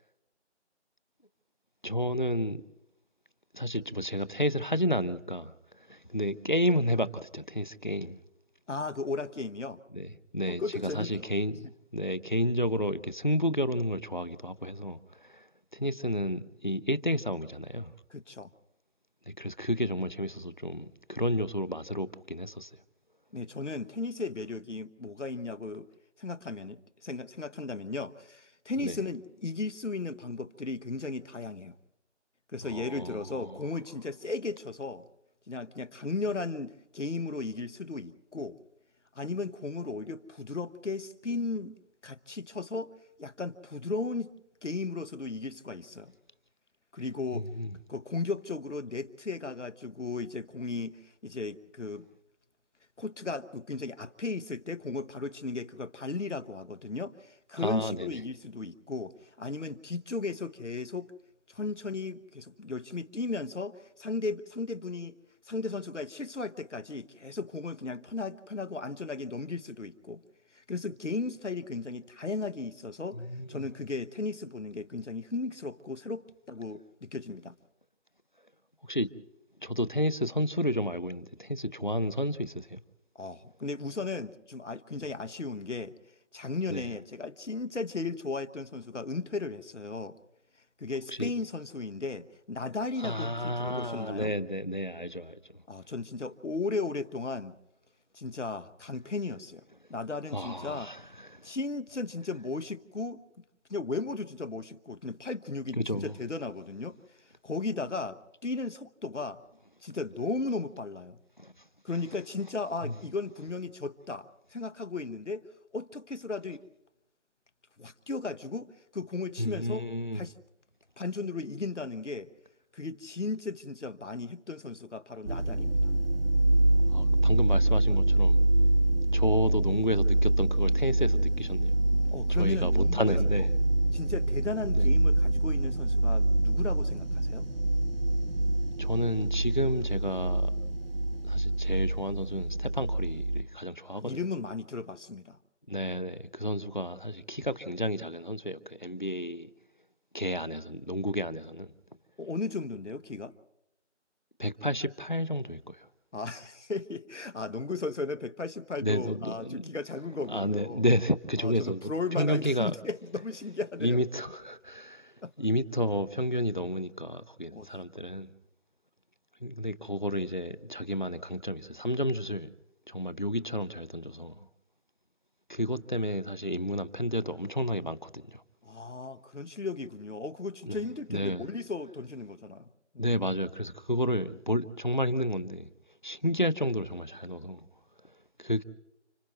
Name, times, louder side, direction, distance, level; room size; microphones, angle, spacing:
voice 1, 1.8-2.6 3.5-8.2 9.9-15.5 15.7-17.9 19.3-22.7 28.8-29.0 32.6-33.6 47.3-47.8 57.6-58.2 73.1-73.6 78.8-79.1 79.6-82.8 86.7-86.8 91.1-91.3 93.0-95.4 100.3-101.5 105.8-106.1 111.4-111.5 112.8-112.9 119.4-120.2 126.9-128.4 129.1-131.7 132.3-133.5 134.7-134.9 138.8-140.7 141.2-144.2 145.7-149.5 150.1-151.7 154.4-155.9 158.8-159.7 160.3-162.7 163.8-168.3 169.4-172.5 172.9-174.4 175.5-178.4 180.7-180.8 181.1-181.4 183.0-185.7 186.0-187.7 188.4-188.6, equal, 40° left, 0.6 m, -31 dB
voice 2, 8.7-9.8 10.5-11.3 18.1-18.5 23.3-25.9 26.2-31.7 32.5-35.1 35.5-38.6 39.1-41.8 42.0-42.9 43.2-44.3 44.6-46.1 46.9-47.5 47.9-52.0 53.0-61.1 61.5-65.2 65.5-70.2 70.5-73.2 73.5-76.2 76.5-77.5 83.1-85.9 86.3-90.2 90.8-94.3 95.7-97.6 98.1-99.6 99.9-100.9 101.4-103.2 103.7-107.0 107.4-109.4 109.8-111.2 111.8-115.5 115.7-116.6 117.8-119.8 120.1-120.3 121.0-122.3 122.7-125.7 132.1-133.2 133.9-137.5 143.9-145.4 152.2-153.3 156.1-160.8 161.4-164.0 165.2-165.3 167.5-167.7 178.6-182.7 182.9-183.2, left 3 dB, 80° left, 1.0 m, -35 dB
sound 1, 125.3-143.4, right 1 dB, 50° right, 0.8 m, -25 dB
30.0 x 29.5 x 3.1 m
figure-of-eight pair, 175°, 36 cm